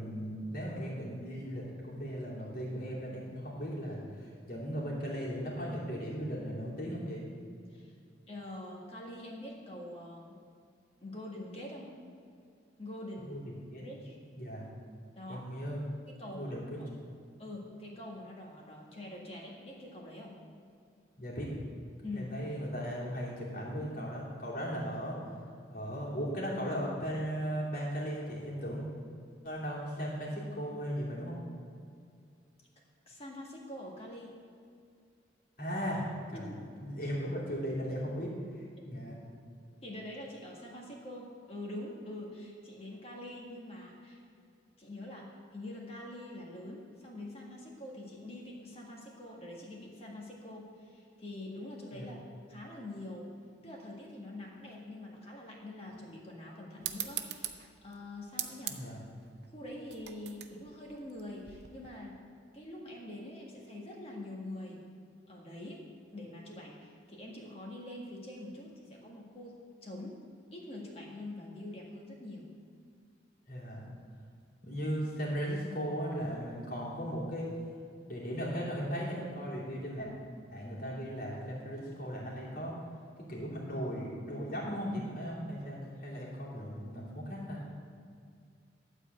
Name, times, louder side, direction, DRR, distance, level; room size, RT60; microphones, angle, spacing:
voice 1, 0.0-7.2 13.3-13.8 14.4-14.6 15.3-15.8 16.3-16.8 21.2-21.5 22.1-25.2 25.7-28.9 29.4-31.3 35.6-36.5 36.8-38.3 38.8-39.2 51.9-52.1 58.7-59.0 73.5-73.9 74.6-77.5 78.1-80.1 80.5-82.7 83.3-87.6, equal, 50° left, -6 dB, 2.9 m, -37 dB
voice 2, 8.3-10.4 11.0-11.9 12.8-13.4 13.8-14.2 15.2-15.5 16.1-16.6 17.4-20.4 22.0-22.3 33.1-34.4 36.3-36.5 39.8-44.2 44.8-45.3 45.5-52.2 52.5-53.3 53.6-58.8 59.5-62.2 62.5-64.8 65.3-65.8 66.1-70.2 70.5-72.5, left 1 dB, 35° left, -2 dB, 1.8 m, -45 dB
sound 1, 56.8-61.9, right 11 dB, 65° right, 0.7 m, -42 dB
12.0 x 4.5 x 8.0 m, 2.3 s
head